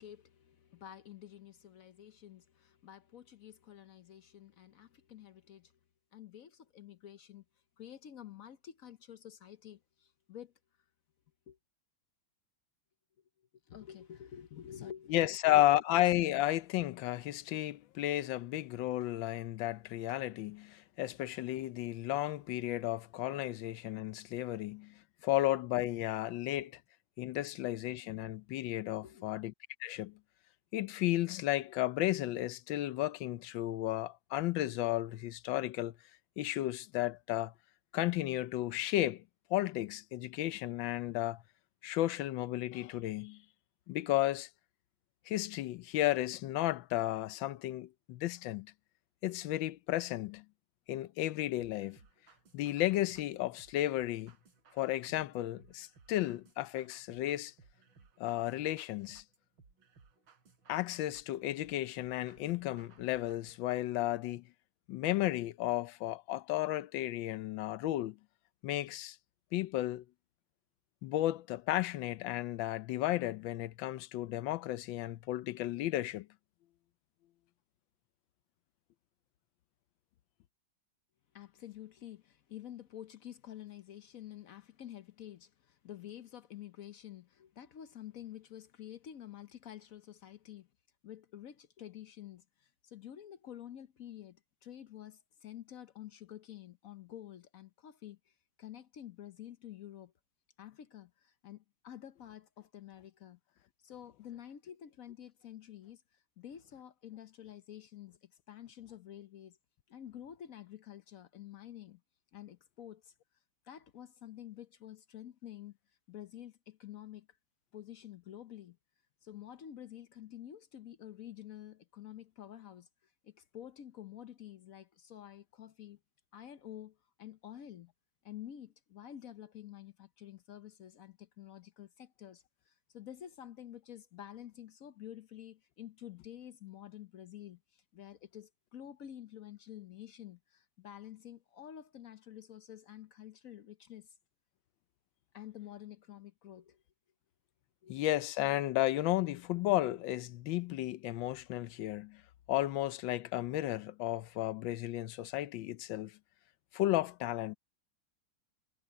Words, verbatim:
shaped by indigenous civilizations, by Portuguese colonization and African heritage, and waves of immigration, creating a multicultural society with. Okay, sorry. Yes, uh, I I think uh, history plays a big role in that reality, especially the long period of colonization and slavery, followed by uh, late industrialization and period of uh, dictatorship. It feels like uh, Brazil is still working through uh, unresolved historical issues that uh, continue to shape politics, education, and uh, social mobility today because history here is not uh, something distant, it's very present in everyday life. The legacy of slavery, for example, still affects race uh, relations, access to education, and income levels, while uh, the memory of uh, authoritarian uh, rule makes people both passionate and uh, divided when it comes to democracy and political leadership. Absolutely. Even the Portuguese colonization and African heritage, the waves of immigration, that was something which was creating a multicultural society with rich traditions. So during the colonial period, trade was centered on sugarcane, on gold, and coffee, connecting Brazil to Europe, Africa, and other parts of the America. So the nineteenth and twentieth centuries, they saw industrializations, expansions of railways, and growth in agriculture, in mining, and exports. That was something which was strengthening Brazil's economic position globally. So, modern Brazil continues to be a regional economic powerhouse, exporting commodities like soy, coffee, iron ore, and oil and meat while developing manufacturing services and technological sectors. So, this is something which is balancing so beautifully in today's modern Brazil, where it is globally influential nation, balancing all of the natural resources and cultural richness and the modern economic growth. Yes, and uh, you know, the football is deeply emotional here, almost like a mirror of uh, Brazilian society itself, full of talent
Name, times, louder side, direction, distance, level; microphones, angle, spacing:
voice 1, 0.0-5.7 6.1-7.4 7.8-10.5 11.5-11.6 13.7-15.6 28.9-29.3 81.3-90.7 91.0-100.1 100.6-109.6 109.9-112.0 112.3-113.1 113.6-115.8 116.1-117.3 117.7-118.8 119.2-126.0 126.3-127.9 128.2-144.2 145.3-146.8 147.8-148.0, left 11 dB, 60° left, 0.9 m, -50 dB
voice 2, 15.1-24.9 25.2-26.8 27.2-29.5 29.8-30.2 30.7-35.9 36.4-37.5 37.9-39.2 39.5-41.4 41.8-43.4 43.9-44.5 45.3-48.7 49.2-50.4 50.9-52.0 52.5-54.3 54.7-57.5 58.2-59.2 60.7-64.4 64.9-68.2 68.6-69.2 69.5-70.0 71.0-76.3 147.9-152.2 152.5-156.2 156.7-157.6, left 15 dB, 75° left, 1.4 m, -33 dB
sound 1, 51.6-63.6, right 5 dB, 85° right, 4.2 m, -63 dB
omnidirectional pair, 2.2 m